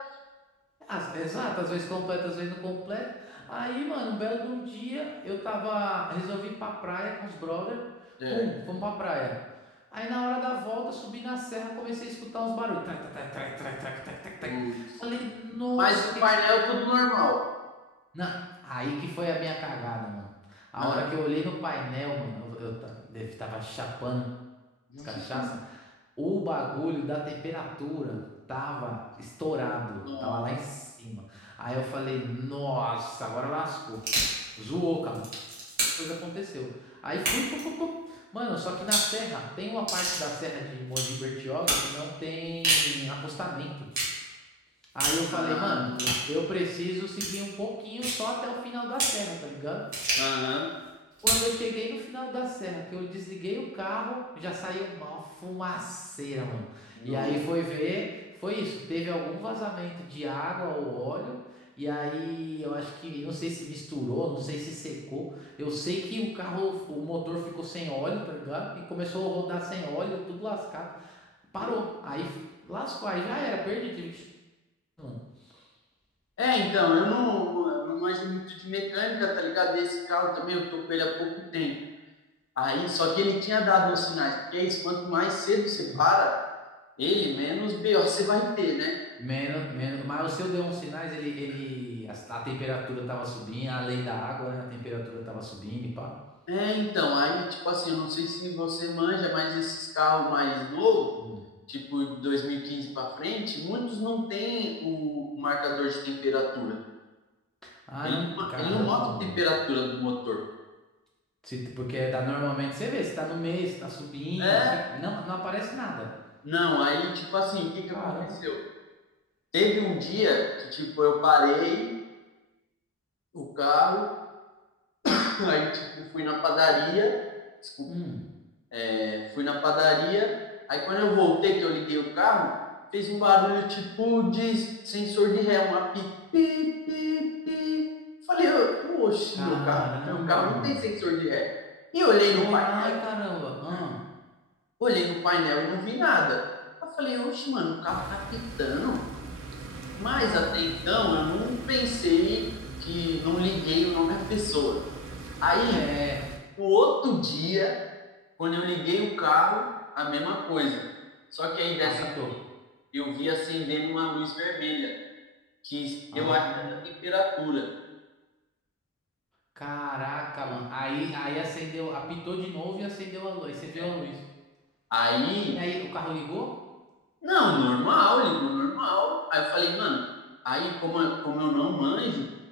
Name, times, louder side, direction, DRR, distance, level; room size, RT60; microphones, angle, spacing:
voice 1, 0.9-7.8 8.3-9.4 9.9-16.2 18.1-24.3 25.0-28.2 28.5-35.2 36.0-43.9 44.9-49.9 51.2-71.3 71.5-72.4 72.7-74.3 75.0-75.2 85.8-86.0 89.2-96.2 101.2-101.4 107.6-109.3 111.4-114.6 114.9-116.1 117.9-118.4 127.9-128.2 139.4-140.9 142.3-144.0 149.9-150.6 155.7-156.3 161.8-162.3 166.1-166.9 169.6-174.2 175.5-176.5, left 1 dB, ahead, -5 dB, 0.4 m, -33 dB
voice 2, 14.4-14.7 15.8-17.4 20.8-21.0 24.9-25.5 30.1-30.4 45.3-46.1 50.2-50.7 57.0-57.3 71.6-71.8 76.4-81.7 82.6-86.3 87.0-88.9 96.5-101.1 101.7-106.8 108.0-110.4 114.4-114.7 116.4-118.1 118.4-118.6 119.5-121.9 123.3-124.1 125.0-125.9 126.1-127.1 127.8-127.9 128.7-130.3 130.7-132.5 132.9-136.1 136.3-137.9 138.3-141.5 141.9-142.9 143.7-143.8 144.8-146.4 146.8-149.0 150.0-152.5 152.8-154.8 155.4-155.8 156.6-157.7 158.4-159.6 160.0-160.8 161.3-161.9 162.9-164.9 165.6-166.4 166.7-167.7 170.5-170.6 173.8-173.9 174.9-175.6 177.2-180.0 180.4-182.3, left 3 dB, 70° left, 1 dB, 0.4 m, -26 dB
sound 1, 33.9-34.4 35.0-36.1 37.2-37.6 38.8-39.1 39.9-40.2 40.9-41.1 41.7-41.9 42.4-42.9 43.9-44.1 45.0-45.2 46.0-46.2 47.1-47.4 48.0-48.3 48.9-49.2 49.9-50.4 51.2-51.5, right 1 dB, 45° right, 0.7 m, -27 dB
sound 2, 147.9-156.4, right 3 dB, 70° right, 0.3 m, -40 dB
2.7 x 2.0 x 2.5 m, 1.1 s
head